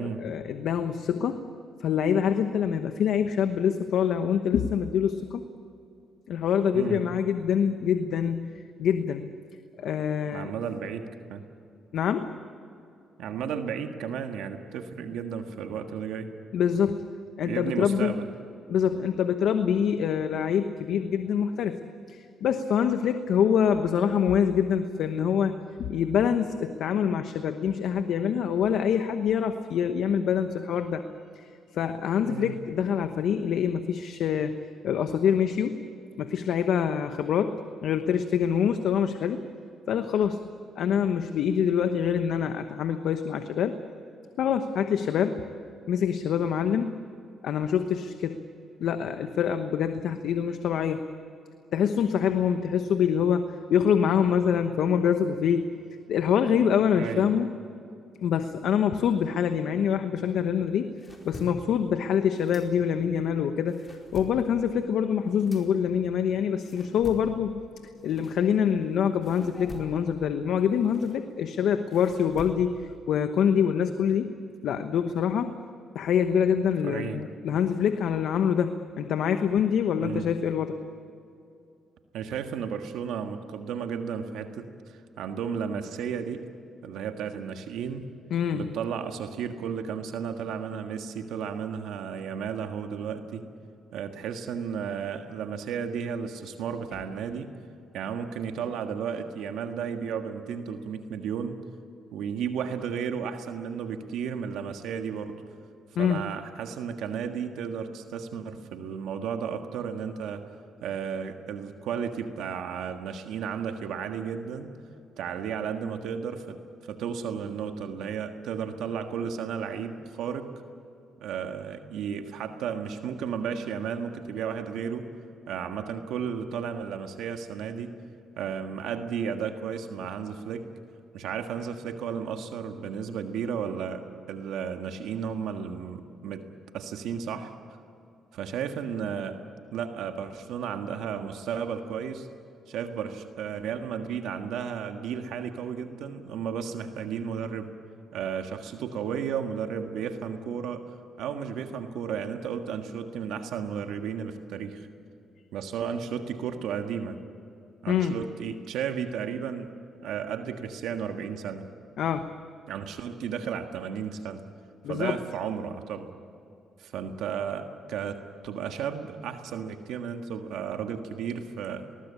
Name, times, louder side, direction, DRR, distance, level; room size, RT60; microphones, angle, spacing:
voice 1, 0.0-1.4 1.8-5.4 6.3-8.5 8.8-9.3 9.8-10.5 11.9-12.3 16.5-17.0 17.4-18.2 18.7-21.8 22.1-31.0 31.3-34.6 34.8-35.8 36.2-39.4 39.9-40.4 40.8-43.8 44.4-45.4 45.9-46.9 47.4-48.4 48.8-51.1 51.7-55.7 56.1-57.5 58.2-60.9 61.2-63.9 64.1-67.6 68.0-74.3 74.6-75.6 75.9-80.8 88.3-88.7 106.0-106.3 157.9-158.2 162.0-162.3 164.8-165.2, left 8 dB, 75° left, 8 dB, 1.0 m, -25 dB
voice 2, 10.3-11.4 13.2-16.3 17.4-18.3 32.2-32.5 56.9-57.3 76.8-77.2 80.0-80.3 82.1-86.4 86.8-88.0 88.5-93.4 93.9-97.5 97.9-101.6 102.1-105.3 106.0-110.4 110.8-114.7 115.2-120.5 121.2-125.1 125.5-127.9 128.4-130.7 131.1-134.0 134.3-136.4 136.7-137.5 138.3-139.4 139.7-142.3 142.7-147.7 148.1-150.8 151.2-154.9 155.5-157.2 157.8-159.7 160.0-161.6 162.7-164.4 164.9-166.1 166.8-171.8, right 7 dB, 85° right, 6 dB, 1.6 m, -33 dB
sound 1, 60.6-63.2 63.5-68.8 69.2-73.0, left 1 dB, 20° left, 4.5 m, -47 dB
20.0 x 20.0 x 8.6 m, 2.5 s
cardioid pair, 90°, 0 cm